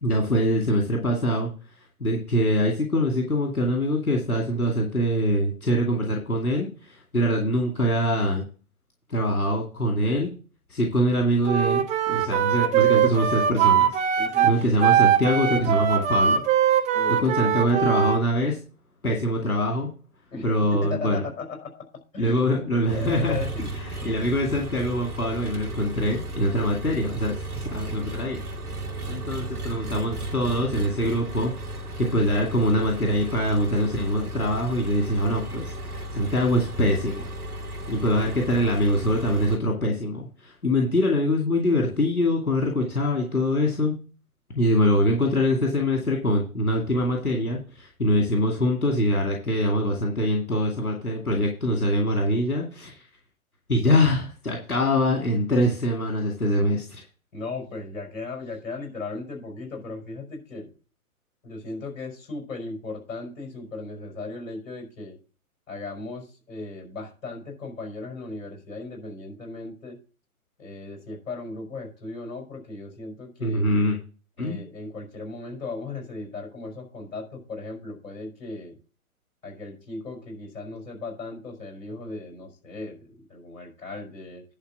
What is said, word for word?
Ya fue el semestre pasado, de que ahí sí conocí como que a un amigo que estaba haciendo bastante chévere conversar con él. Yo la verdad nunca había trabajado con él, sí con el amigo de él, o sea, se- básicamente somos tres personas. Sí, sí. Uno que se llama Santiago, otro que se llama Juan Pablo. Yo con Ok. Santiago he trabajado una vez, pésimo trabajo, pero bueno, luego lo- el amigo de Santiago, Juan Pablo, yo me lo encontré en otra materia, o sea, estaba en otra ahí. Entonces preguntamos todos en ese grupo que pues era como una materia ahí para juntarnos en el mismo trabajo y le decía, no, pues Santiago es pésimo. Y pues a ver qué tal el amigo, seguro también es otro pésimo. Y mentira, el amigo es muy divertido, con el recochado y todo eso. Y me lo volví a encontrar en este semestre con una última materia y nos hicimos juntos y la verdad que llevamos bastante bien toda esa parte del proyecto, nos salió de maravilla. Y ya, se acaba en tres semanas este semestre. No, pues ya queda, ya queda literalmente poquito, pero fíjate que yo siento que es súper importante y súper necesario el hecho de que hagamos eh, bastantes compañeros en la universidad, independientemente eh, de si es para un grupo de estudio o no, porque yo siento que Ujú. eh, en cualquier momento vamos a necesitar como esos contactos. Por ejemplo, puede que aquel chico que quizás no sepa tanto sea el hijo de, no sé, de algún alcalde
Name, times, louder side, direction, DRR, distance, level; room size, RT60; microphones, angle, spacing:
voice 1, 0.0-1.5 2.0-8.4 9.1-10.3 10.7-14.0 14.4-16.4 17.2-18.6 19.0-19.9 20.4-21.2 22.2-23.4 24.0-28.4 29.1-37.3 37.9-43.9 44.6-53.0 53.7-57.0 73.4-74.0 74.4-74.6, equal, 85° left, 0 dB, 2.4 m, -24 dB
Wind instrument woodwind instrument, 11.4-18.2, right 9 dB, 15° right, 0.9 m, -21 dB
voice 2, 14.2-14.5 15.5-15.7 16.9-17.3 20.3-21.9 22.1-22.4 22.8-23.7 24.0-24.3 48.3-48.4 57.3-60.7 61.4-65.2 65.7-70.0 70.6-73.7 74.4-78.8 79.4-84.4, left 3 dB, 60° left, 3 dB, 5.3 m, -37 dB
Engine, 22.9-39.6, right 1 dB, 90° right, 2.0 m, -35 dB
11.0 x 4.2 x 7.3 m, 0.36 s
figure-of-eight pair, 120°, 43 cm